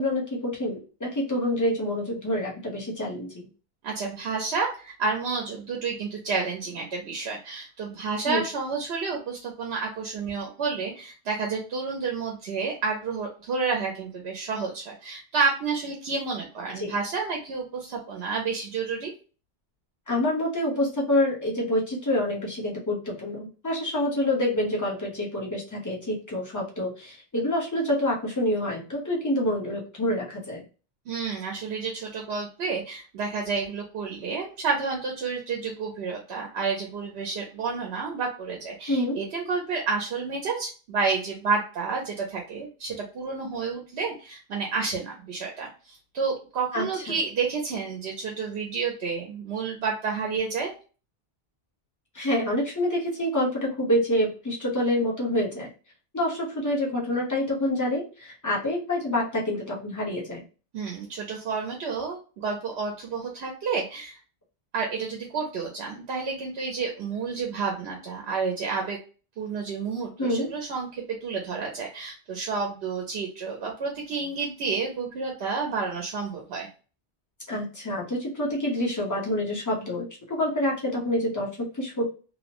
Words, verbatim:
তুলনা কি কঠিন? নাকি তরুণদের এই যে মনোযোগ ধরে রাখাটা বেশি চ্যালেঞ্জিং? আচ্ছা, ভাষা আর মনোযোগ দুটোই কিন্তু চ্যালেঞ্জিং একটা বিষয়। তো ভাষা হুম। সহজ হলে উপস্থাপনা আকর্ষণীয় হলে দেখা যায় তরুণদের মধ্যে আগ্রহ ধরে রাখা কিন্তু বেশ সহজ হয়। তো আপনি আসলে কি মনে করেন জি। ভাষা নাকি উপস্থাপনা বেশি জরুরি? আমার মতে উপস্থাপনার এই যে বৈচিত্র্যই অনেক বেশি কিন্তু গুরুত্বপূর্ণ। ভাষা সহজ হলেও দেখবেন যে গল্পের যে পরিবেশ থাকে, চিত্র, শব্দ এগুলো আসলে যত আকর্ষণীয় হয় ততই কিন্তু মনোযোগ ধরে রাখা যায়। হুম, আসলে এই যে ছোট গল্পে দেখা যায় এগুলো করলে সাধারণত চরিত্রের যে গভীরতা আর এই যে পরিবেশের বর্ণনা বা করে যায়। হুম। এতে গল্পের আসল মেজাজ বা এই যে বার্তা যেটা থাকে সেটা পুরনো হয়ে উঠলে মানে আসে না বিষয়টা। তো কখনো আচ্ছা। কি দেখেছেন যে ছোট ভিডিওতে মূল বার্তা হারিয়ে যায়? হ্যাঁ, অনেক সময় দেখেছি গল্পটা খুব এই যে পৃষ্ঠতলের মতো হয়ে যায়। দর্শক শুধু এই যে ঘটনাটাই তখন জানে, আবেগ বা এই যে বার্তা কিন্তু তখন হারিয়ে যায়। হুম, ছোট ফরম্যাটেও গল্প অর্থবহ থাকলে আর এটা যদি করতেও চান, তাইলে কিন্তু এই যে মূল যে ভাবনাটা আর এই যে আবেগপূর্ণ যে মুহূর্ত, হুম। সেগুলো সংক্ষেপে তুলে ধরা যায়। তো শব্দ, চিত্র বা প্রতীকী ইঙ্গিত দিয়ে গভীরতা বাড়ানো সম্ভব হয়। আচ্ছা, তো এই যে প্রতীকী দৃশ্য বা ধরুন এই যে শব্দ ছোট গল্পে রাখলে তখন এই যে দর্শক কি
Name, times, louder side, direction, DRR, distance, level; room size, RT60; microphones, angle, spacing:
voice 1, 0.0-3.3 8.3-8.4 16.8-16.9 20.1-30.6 38.9-39.2 46.7-47.2 52.1-55.7 56.1-60.4 70.2-70.5 77.5-82.1, left 1 dB, 20° left, -3 dB, 0.7 m, -27 dB
voice 2, 3.8-19.1 31.1-50.7 60.7-64.2 64.7-69.0 69.4-76.7, right 4 dB, 90° right, 1 dB, 0.9 m, -30 dB
2.7 x 2.0 x 2.9 m, 0.35 s
omnidirectional pair, 1.1 m